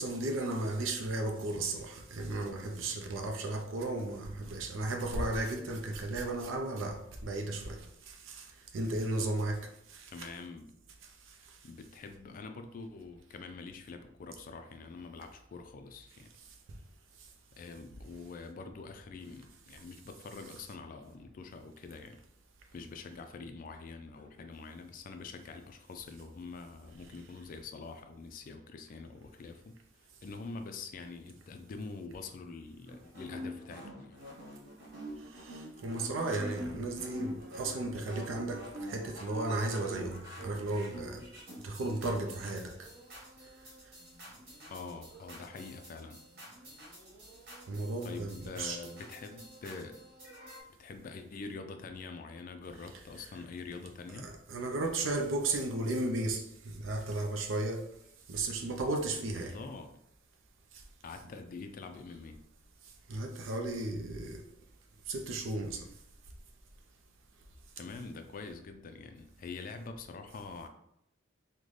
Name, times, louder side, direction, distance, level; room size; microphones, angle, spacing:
voice 1, 0.0-8.5 8.7-10.3 35.3-41.2 41.6-42.9 47.7-48.8 53.1-53.4 54.1-57.8 58.3-59.6 63.1-64.4 65.1-65.8, right 2 dB, 80° right, 0.5 m, -35 dB
voice 2, 10.1-10.7 11.6-16.3 17.6-22.2 22.7-34.2 44.7-46.2 48.0-50.0 50.8-54.3 59.4-59.9 61.0-62.4 67.8-70.7, left 4 dB, 45° left, 0.3 m, -45 dB
sound 1, 32.8-50.6, equal, 55° right, 1.5 m, -47 dB
3.8 x 2.1 x 3.1 m
head